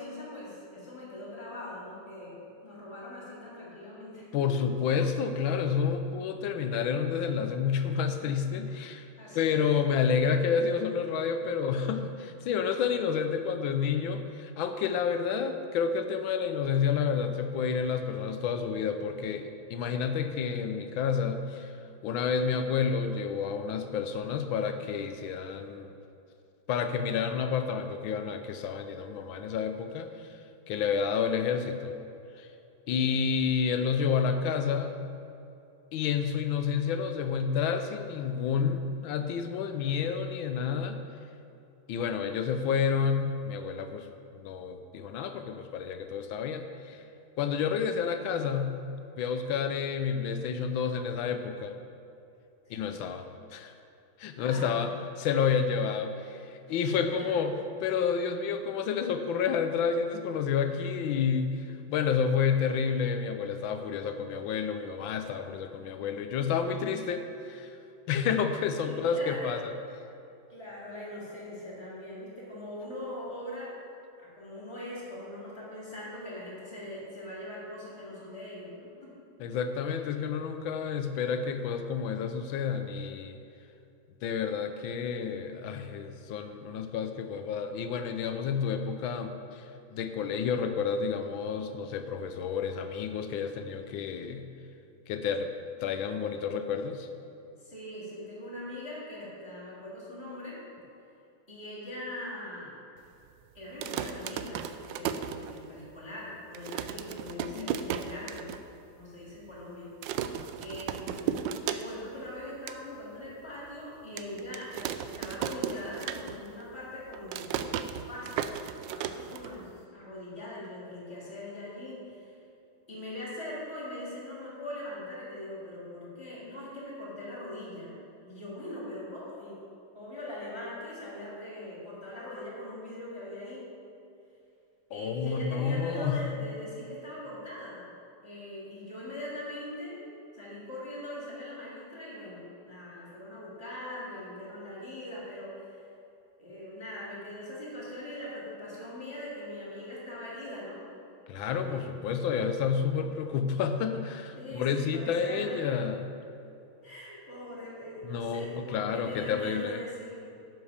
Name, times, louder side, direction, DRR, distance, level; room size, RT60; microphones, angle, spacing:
voice 1, 0.0-2.4 2.6-4.7 9.2-9.7 52.8-53.0 54.4-54.8 56.9-57.4 68.8-69.5 70.5-73.8 74.2-79.1 97.6-100.6 101.5-102.8 103.5-108.5 108.9-109.9 110.6-118.6 118.9-122.3 122.9-127.9 128.2-129.6 129.9-133.7 134.9-137.8 138.2-140.0 140.3-145.8 146.4-150.8 151.7-151.9 154.4-155.7 156.8-160.2, left 1 dB, 30° left, -6 dB, 3.4 m, -41 dB
voice 2, 4.3-9.1 9.3-21.7 22.0-25.9 26.7-30.3 30.7-31.9 32.4-32.5 32.9-34.9 35.9-41.0 41.9-44.1 44.3-47.0 47.4-48.8 49.2-51.8 52.7-53.2 53.5-53.7 54.2-54.9 55.2-67.8 68.1-69.7 79.4-83.4 84.2-89.6 89.9-94.4 95.1-95.5 95.8-97.1 107.5-107.7 134.9-136.2 151.3-156.0 158.1-159.8, left 6 dB, 80° left, 7 dB, 1.5 m, -30 dB
sound 1, 103.6-105.9 106.3-106.4 106.5-108.6 109.0-109.1 109.3-109.6 110.0-112.2 112.5-112.8 113.3-113.4 114.2-116.6 116.9-119.8, right 9 dB, 75° right, 1.2 m, -35 dB
11.5 x 8.4 x 5.1 m, 2.7 s
omnidirectional pair, 2.2 m